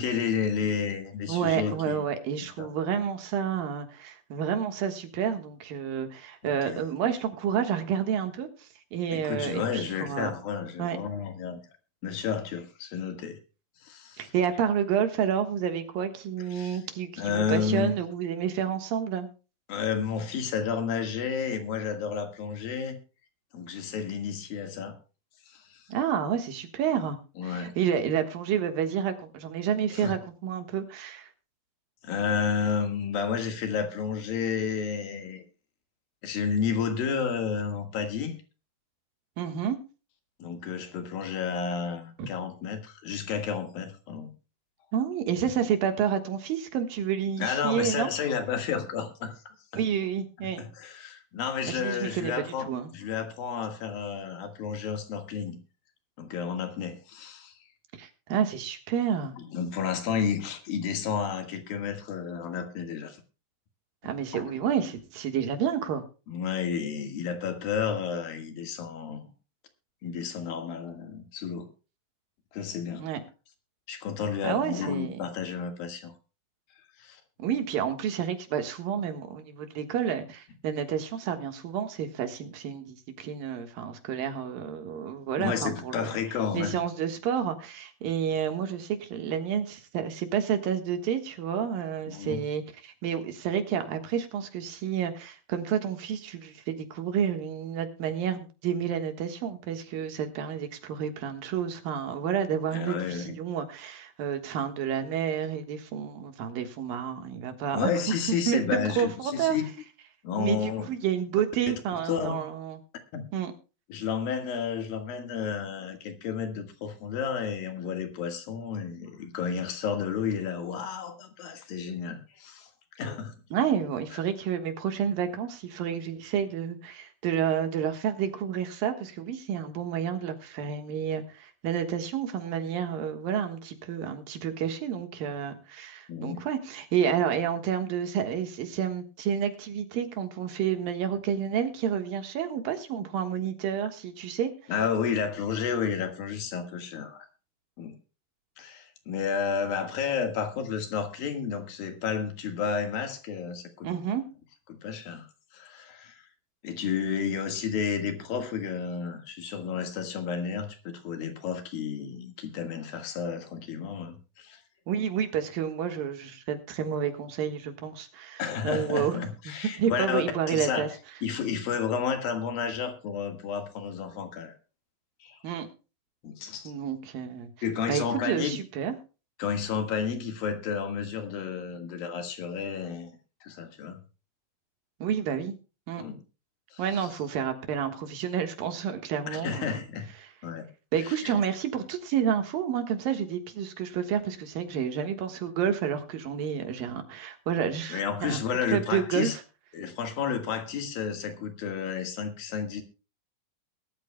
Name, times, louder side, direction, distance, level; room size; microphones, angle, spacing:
voice 1, 0.0-2.1 2.6-2.7 6.7-6.8 9.1-11.6 12.0-13.4 13.8-14.3 16.5-16.8 17.2-17.9 19.7-23.0 23.5-25.0 25.5-25.8 27.4-27.7 29.9-30.2 32.0-35.4 36.2-38.3 40.4-44.3 47.4-49.8 50.6-55.6 56.2-57.5 59.4-63.2 64.3-64.4 66.3-69.3 70.0-71.7 72.5-73.1 73.9-76.1 77.0-77.2 85.4-86.8 92.1-92.4 102.7-103.3 107.7-109.7 110.2-110.9 111.7-111.8 112.1-112.4 113.1-113.3 113.9-122.7 123.0-123.3 136.1-136.4 144.7-147.3 147.8-148.0 148.6-153.9 154.7-155.3 155.5-156.2 156.6-164.6 168.4-170.2 170.5-171.0 171.2-174.6 175.2-175.4 176.2-176.7 177.6-178.6 179.4-184.0 186.0-186.2 186.7-187.1 189.3-190.1 190.4-190.7 191.0-191.3 197.9-199.4 199.7-202.8, left 7 dB, 75° left, 3.5 m, -31 dB
voice 2, 1.3-10.3 10.8-11.0 14.2-19.3 25.9-27.2 27.4-31.3 39.4-39.8 42.2-42.3 44.9-48.1 49.7-50.6 51.7-52.9 58.0-59.4 64.0-66.0 73.0-73.2 74.4-75.2 77.4-86.1 86.5-109.6 110.4-112.8 113.3-113.5 123.5-144.5 153.8-154.2 164.9-169.2 169.5-170.9 175.4-175.7 176.6-177.5 177.9-178.9 185.0-185.5 185.9-186.0 186.8-189.8 190.2-190.3 190.9-198.4 198.7-199.4, right 8 dB, 75° right, 3.2 m, -30 dB
21.0 x 13.0 x 2.2 m
omnidirectional pair, 4.2 m